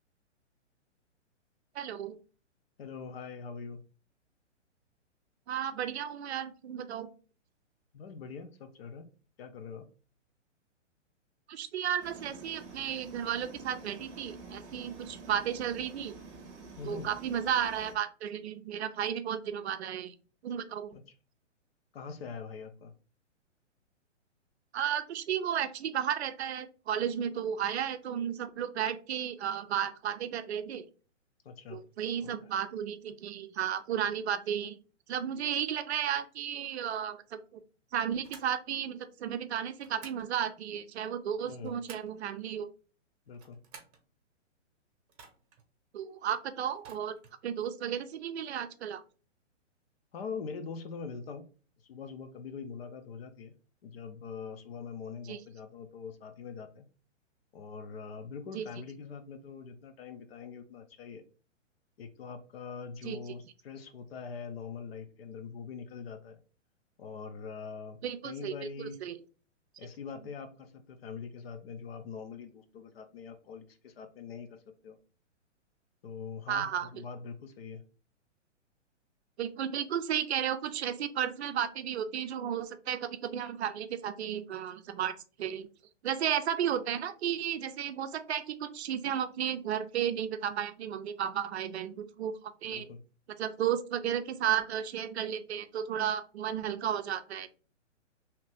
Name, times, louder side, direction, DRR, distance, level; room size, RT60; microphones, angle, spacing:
voice 1, 1.7-2.1 5.5-7.1 11.5-16.2 16.8-20.1 20.4-20.9 24.7-30.8 31.7-34.8 35.1-37.4 37.9-42.7 45.9-47.2 47.4-49.0 55.3-55.4 58.5-58.6 63.0-63.2 68.0-69.2 76.5-76.9 79.4-85.7 86.0-92.9 93.4-97.5, right 9 dB, 60° right, 10 dB, 0.5 m, -33 dB
voice 2, 2.8-3.8 7.9-9.1 9.4-9.9 16.8-17.1 20.9-21.0 21.9-22.9 31.4-31.8 32.2-32.5 41.5-41.8 43.3-43.6 50.1-51.5 51.8-53.5 53.8-56.9 57.5-61.2 62.0-66.4 67.0-68.0 68.2-69.0 69.8-75.0 76.0-77.8 92.6-93.0, left 5 dB, 55° left, 8 dB, 0.6 m, -43 dB
sound 1, 12.0-17.9, right 3 dB, 10° right, 0.6 m, -48 dB
sound 2, 38.2-38.6 39.8-40.3 41.3-42.2 43.3-44.0 45.1-45.6 46.7-47.4, right 6 dB, 30° right, 0.8 m, -53 dB
2.9 x 2.5 x 3.3 m, 0.37 s
hypercardioid pair, 140°, 37 cm